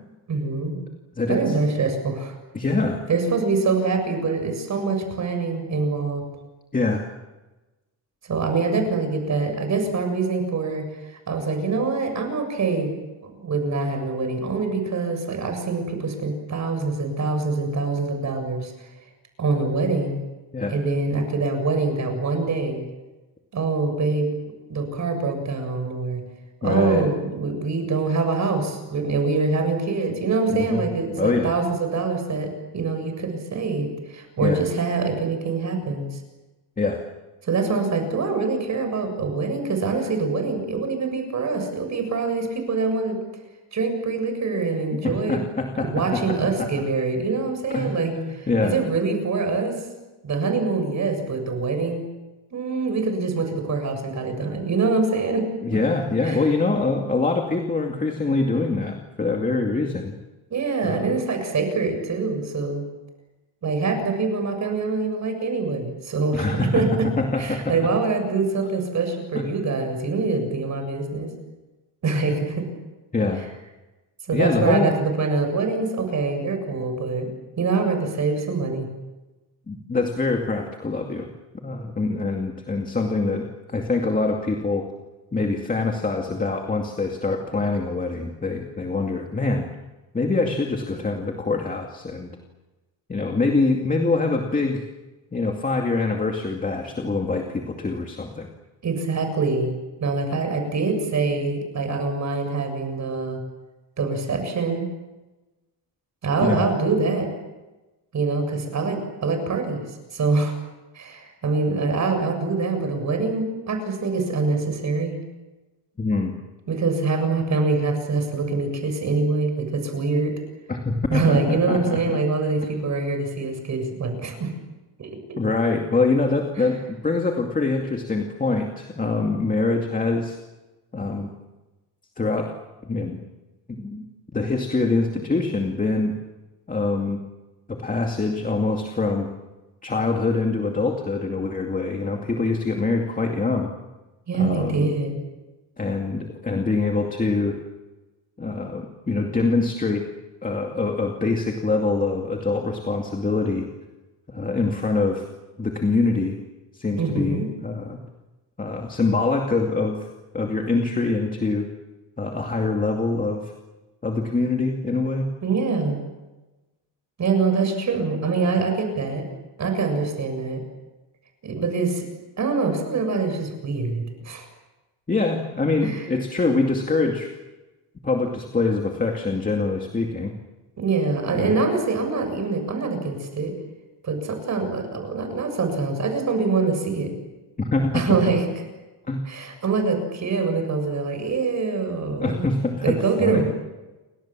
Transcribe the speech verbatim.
Mhm. That Very it's much stressful. Yeah. They're supposed to be so happy, but it's so much planning involved. Yeah. So, I mean, I definitely get that. I guess my reasoning for I was like, "You know what? I'm okay with not having a wedding," only because, like, I've seen people spend thousands and thousands and thousands of dollars on a wedding, Yeah. and then after that wedding, that one day, "Oh, babe, the car broke down," or, Right. "Oh, we we don't have a house, we and we are having kids." You know what I'm saying? Mhm. Like, it's, Oh, like, yeah. thousands of dollars that, you know, you could have saved or Yeah. just have if anything happens. Yeah. So that's why I was like, "Do I really care about a wedding?" 'Cause honestly, the wedding, it wouldn't even be for us. It would be for all these people that wanna drink free liquor and enjoy watching us get married, you know what I'm saying? Like, is it Yeah. really for us? The honeymoon, yes, but the wedding? Mm, we coulda just went to the courthouse and got it done, you know what I'm saying? Yeah, yeah. Well, you know, a a lot of people are increasingly doing that for that very reason. Yeah, and Um it's, like, sacred too, so, like, half the people in my family I don't even like anyway, so, like, why would I do something special for you guys? You don't need to be in my business. Like Yeah. So Yeah, that's the where I got to whole the point of weddings, okay, you're cool, but, you know, I'd rather save some money. That's very practical of you, uh, and and and something that I think a lot of people maybe fantasize about once they start planning a wedding. They they wonder, "Man, maybe I should just go down to the courthouse and, you know, maybe maybe we'll have a big, you know, five-year anniversary bash that we'll invite people to or something." Exactly. No, like, I I did say, like, I don't mind having the the reception. I'll Yeah. I'll do that, you know, 'cause I like I like parties, so, I mean, I I'll I'll do that, but a wedding, I just think it's unnecessary. Mhm. Because half of my family has to has to look at me kiss anyway, like, that's weird. Like, you know what I'm saying? Like, all of these people are here to see us kiss, like Right. Well, you know, that that brings up a pretty interesting point. Um, marriage has, um, throughout, I mean, the history of the institution been, um, a passage almost from childhood into adulthood in a weird way, you know, people used to get married quite young. Yeah, they Um, did. and and being able to, uh, you know, demonstrate a a a basic level of adult responsibility, uh, in front of the community seems to be, Mhm. uh, uh, symbolic of of of your entry into a a higher level of of the community in a way. Yeah. Yeah, no, that's true. I mean, I I get that. I can understand that. Eh, but it's I don't know, something about it is just weird. Yeah, I mean, it's true, we discourage public displays of affection, generally speaking. Yeah, and and Um honestly, I'm not even I'm not against it, but sometimes uh, uh, not not sometimes, I just don't be wanting to see it. Like, I'm like a kid when it comes to that, like, "Ew." Like, go That's get a funny.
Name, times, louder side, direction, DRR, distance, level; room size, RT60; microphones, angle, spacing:
voice 1, 0.3-0.8 1.3-2.4 3.1-6.2 8.2-13.0 13.2-18.7 19.4-20.2 20.7-22.8 23.5-24.3 24.7-26.2 26.6-36.2 37.4-43.2 43.7-45.4 45.8-49.8 50.2-52.0 52.5-55.5 56.2-56.4 60.5-62.9 63.6-67.1 67.4-71.3 72.0-72.6 74.3-78.9 98.8-103.4 104.0-104.9 106.2-107.3 108.1-109.8 110.1-110.5 110.9-115.2 116.7-120.3 121.1-124.5 125.0-125.2 144.3-145.1 157.0-157.5 165.4-166.0 167.2-169.3 169.6-170.6 171.4-172.0 172.4-174.5 175.8-176.0 180.8-183.5 184.0-187.1 187.9-188.5 189.3-192.4 192.8-193.4, right 4 dB, 40° right, 6 dB, 7.2 m, -24 dB
voice 2, 1.2-1.6 2.5-3.0 6.7-7.0 20.5-20.7 26.6-27.1 30.5-30.9 31.2-31.5 34.4-34.6 36.8-37.0 45.0-46.2 47.7-48.8 55.6-60.1 60.8-61.1 66.3-66.8 67.2-67.7 69.3-69.4 73.1-73.4 74.3-75.0 79.7-81.3 81.6-84.9 85.3-89.7 90.1-92.3 93.1-94.9 95.3-98.5 106.4-106.7 116.0-116.3 120.7-122.0 125.4-130.4 130.9-131.3 132.2-132.5 132.8-133.2 133.8-134.0 134.3-136.1 136.7-137.2 137.7-139.3 139.8-143.7 144.3-144.9 145.8-147.6 148.4-150.0 150.4-153.7 154.3-155.2 155.6-156.4 156.7-158.0 158.6-160.1 160.3-161.7 162.2-163.5 164.0-165.3 175.1-177.3 178.0-180.3 181.3-181.6 187.6-188.0 189.1-189.3 192.2-193.4, left 3 dB, 20° left, 2 dB, 2.4 m, -24 dB
29.5 x 25.5 x 7.5 m, 1.1 s
cardioid pair, 160°, 44 cm